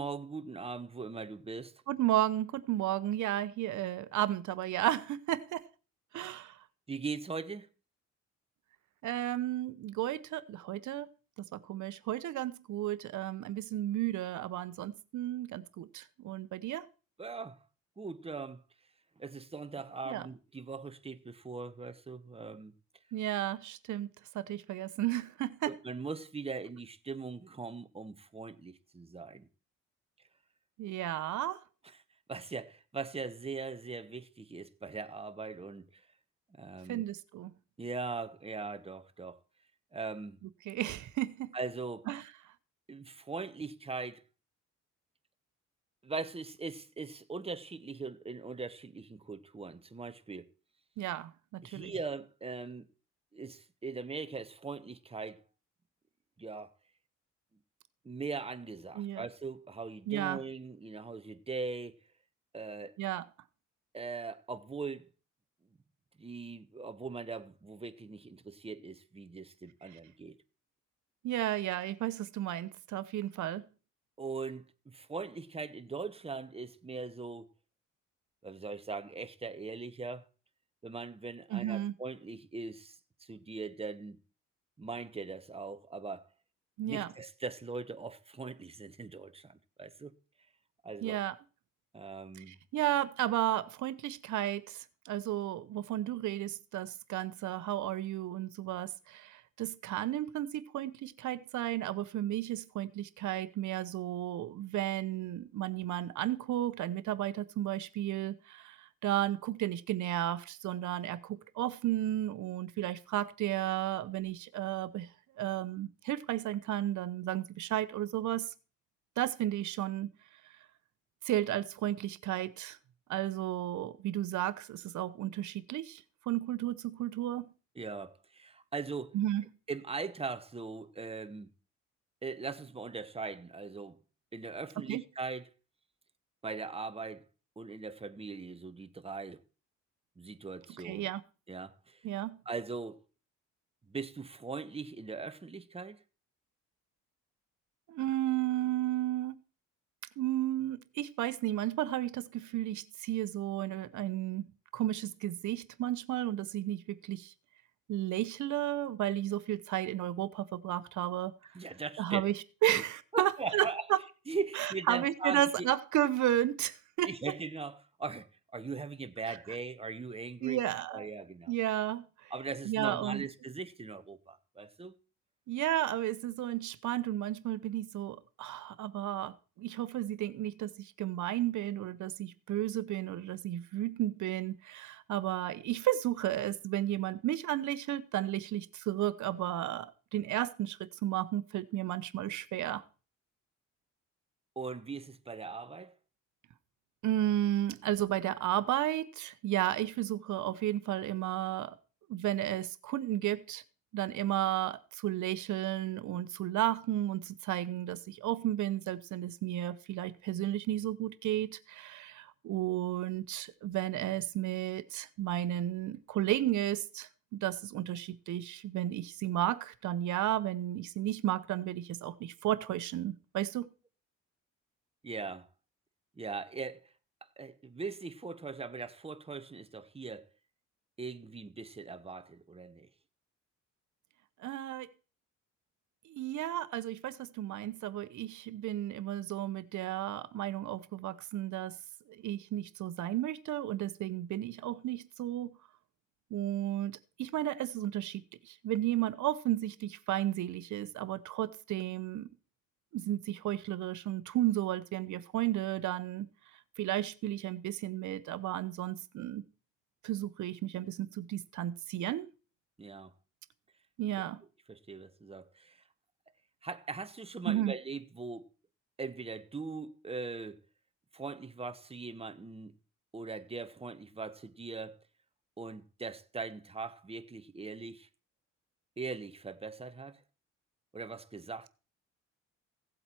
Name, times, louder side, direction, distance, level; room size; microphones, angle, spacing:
voice 1, 0.0-1.7 6.9-7.7 17.2-17.6 18.0-18.6 19.2-22.7 25.6-29.5 31.8-32.0 32.3-36.0 36.6-37.0 37.8-39.4 39.9-40.4 41.5-42.1 42.9-44.2 46.0-50.5 51.6-52.9 53.3-55.4 56.4-56.7 58.0-62.0 62.5-62.9 63.9-65.1 66.2-70.3 74.2-77.5 78.4-80.2 80.8-84.2 84.8-86.3 86.8-90.1 90.8-91.2 91.9-92.5 127.8-129.2 129.7-131.5 132.2-134.0 134.3-135.5 136.4-137.3 137.6-139.4 140.2-141.1 141.5-142.1 142.4-143.0 143.9-146.0 161.5-162.3 162.7-162.8 163.1-163.9 164.3-165.7 167.0-168.3 168.5-170.6 170.9-171.5 172.3-174.9 194.6-195.9 225.0-225.5 226.2-226.9 227.4-230.3 231.0-232.9 262.8-263.1 264.7-265.8 266.6-268.5 269.0-270.6 271.1-272.7 273.1-275.0 275.6-278.1 279.0-280.2 280.9-281.7, right 4 dB, 20° right, 1.0 m, -40 dB
voice 2, 1.9-5.6 6.1-6.6 9.0-11.1 11.4-16.9 20.1-20.2 23.1-24.1 24.3-25.7 30.8-31.6 36.9-37.5 40.7-41.5 42.1-42.2 51.0-51.9 59.0-59.2 60.1-60.4 63.0-63.3 71.2-73.6 81.5-81.9 86.8-87.1 91.0-91.4 92.5-115.1 115.4-118.5 119.2-120.1 121.2-122.8 123.1-127.5 129.1-129.4 134.8-135.0 140.8-141.2 142.0-142.4 147.9-149.4 150.2-154.5 154.7-157.3 157.9-161.3 162.0-164.0 164.6-167.1 169.3-169.4 170.4-171.1 171.5-172.3 172.6-173.3 175.5-192.8 197.0-201.8 202.1-203.6 203.9-223.7 234.4-234.9 236.0-241.8 242.1-245.5 246.3-252.3 252.9-256.3 256.8-259.4 260.0-262.3 264.0-264.4 267.4-267.7, right 13 dB, 75° right, 0.9 m, -33 dB
16.5 x 7.9 x 4.5 m
cardioid pair, 90°, 30 cm